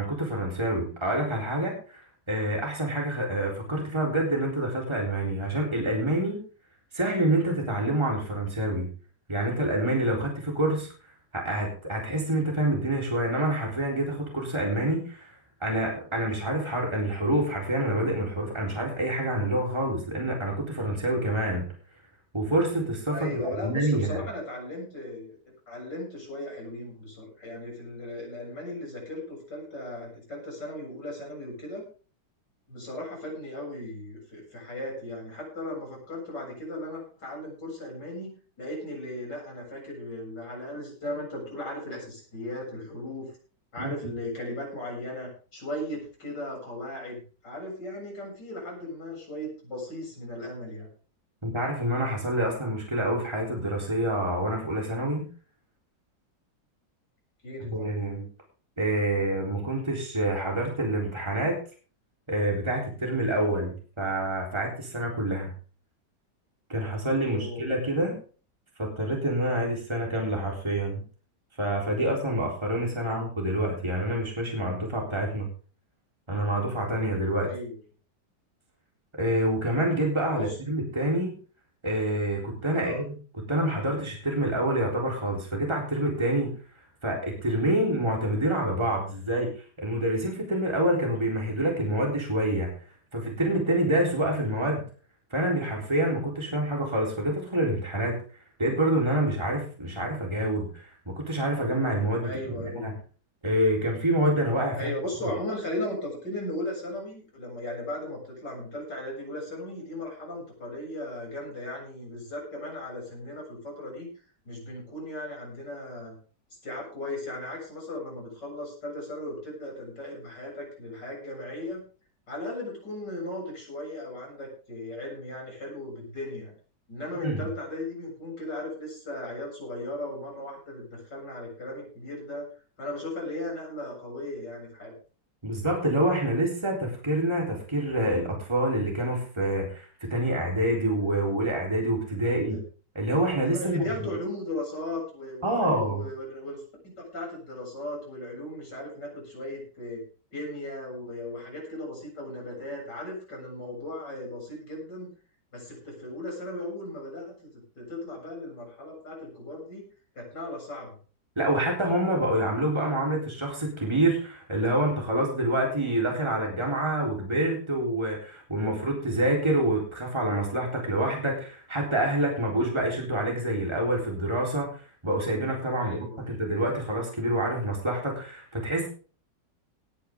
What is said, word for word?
انا كنت فرنساوي. اقول لك على حاجه، آه، احسن حاجه خ- آه، فكرت فيها بجد ان انت دخلت الماني، عشان الالماني سهل ان انت تتعلمه عن الفرنساوي. يعني انت الالماني لو خدت فيه كورس ه- هت- هتحس ان انت فاهم الدنيا شويه، انما انا حرفيا جيت اخد كورس الماني، انا انا مش عارف حر... عن الحروف حرفيا، انا بادئ من الحروف، انا مش عارف اي حاجه عن اللغه خالص، لان انا كنت فرنساوي كمان. وفرصه السفر ايوه، لا بص بصراحه لالمانيا. انا اتعلمت اتعلمت شويه حلوين بصراحه، يعني في ال- الالماني اللي ذاكرته في ثالثه في ثالثه ثانوي واولى ثانوي وكده، بصراحه فادني قوي في في حياتي. يعني حتى لما فكرت بعد كده ان انا اتعلم كورس الماني، لقيتني اللي لا انا فاكر ال- على الاقل زي ما انت بتقول، عارف الاساسيات، الحروف، عارف الكلمات معينه شويه كده، قواعد، عارف يعني كان في لحد ما شويه بصيص من الامل يعني. انت عارف ان انا حصل لي اصلا مشكله قوي في حياتي الدراسيه وانا في اولى ثانوي. احكي لي طيب. آه، آه، ما كنتش حضرت الامتحانات آه، بتاعه الترم الاول، ف- فقعدت السنه كلها. كان حصل لي اوه. مشكله كده، فاضطريت ان انا اعيد السنه كامله حرفيا. ف- فدي اصلا مأخراني سنه عنكم دلوقتي، يعني انا مش ماشي مع الدفعه بتاعتنا، انا مع دفعه تانية دلوقتي. ايوه. آه، وكمان جيت بقى على بص. الترم التاني. آه، كنت انا اه. ايه كنت انا ما حضرتش الترم الاول يعتبر خالص، فجيت على الترم التاني. فالترمين معتمدين على بعض ازاي؟ المدرسين في الترم الاول كانوا بيمهدوا لك المواد شويه، ففي الترم التاني داسوا بقى في المواد. فانا اللي حرفيا ما كنتش فاهم حاجه خالص، فجيت ادخل الامتحانات لقيت برضو ان انا مش عارف مش عارف اجاوب، ما كنتش عارف اجمع المواد دي ايوه ايوه كلها. آه، كان في مواد انا واقع فيها ايوه. بصوا كتير. عموما خلينا متفقين ان اولى ثانوي لما يعني بعد ما بتطلع من ثالثه اعدادي اولى ثانوي، دي مرحله انتقاليه جامده يعني، بالذات كمان على سننا في الفتره دي. مش بنكون يعني عندنا استيعاب كويس، يعني عكس مثلا لما بتخلص ثالثه ثانوي وبتبدا تنتقل بحياتك للحياه الجامعيه، على الاقل بتكون ناضج شويه او عندك علم يعني حلو بالدنيا يعني. انما من ثالثه اعدادي دي بنكون كده عارف لسه عيال صغيره، ومره واحده بتدخلنا على الكلام الكبير ده. فانا بشوفها اللي هي نقله قويه يعني في حياتنا. بالظبط، اللي هو احنا لسه تفكيرنا تفكير آه، الأطفال اللي كانوا في في تانية إعدادي و- وأولى إعدادي وابتدائي، اللي هو احنا ايوه، لسه اللي بياخدوا الموضوع. علوم ودراسات و- وفاهم و- آه و- والخريطه بتاعت الدراسات والعلوم، مش عارف ناخد شويه آه، كيمياء و- وحاجات كده بسيطه ونباتات، عارف كان الموضوع آه، بسيط جدا. بس في في اولى ثانوي اول ما بدات تت- تطلع بقى للمرحله بتاعت الكبار دي، كانت نقله صعبه. لا، وحتى هم بقوا يعاملوك بقى معاملة الشخص الكبير، اللي هو انت خلاص دلوقتي داخل على الجامعة وكبرت و... والمفروض تذاكر وتخاف على مصلحتك لوحدك. حتى اهلك ما بقوش بقى يشدوا عليك زي الاول في الدراسة، بقوا سايبينك طبعا ايوه براحتك، انت دلوقتي خلاص كبير وعارف مصلحتك. فتحس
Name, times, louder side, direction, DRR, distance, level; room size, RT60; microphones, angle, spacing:
voice 1, 0.0-2.0 2.3-6.4 6.9-8.9 9.3-10.9 11.3-15.3 15.6-21.6 22.3-24.2 43.8-43.9 51.4-55.3 57.7-58.2 58.8-61.6 62.3-65.5 66.7-68.2 68.8-71.0 71.6-75.5 76.3-77.5 79.2-81.3 81.8-83.0 83.5-86.5 87.0-89.5 89.8-92.7 93.1-94.8 95.3-98.2 98.6-100.7 101.1-102.3 102.6-102.9 103.4-104.9 127.2-127.5 135.4-139.9 140.1-142.6 143.0-143.8 145.4-146.0 161.4-178.9, right 1 dB, 15° right, -1 dB, 3.8 m, -27 dB
voice 2, 23.1-25.4 25.7-31.8 32.7-43.3 43.7-50.9 57.4-58.0 67.2-67.9 73.0-73.2 77.4-77.8 80.3-80.6 82.7-83.0 102.2-103.0 104.7-114.1 114.4-116.2 116.6-121.8 122.3-126.5 126.9-132.5 132.8-134.9 142.5-142.6 143.5-146.6 147.0-150.0 150.3-155.1 155.5-157.5 157.8-159.9 160.1-161.0 175.8-176.3, left 1 dB, 70° left, -1 dB, 8.1 m, -37 dB
19.0 x 10.0 x 3.7 m, 0.38 s
omnidirectional pair, 1.9 m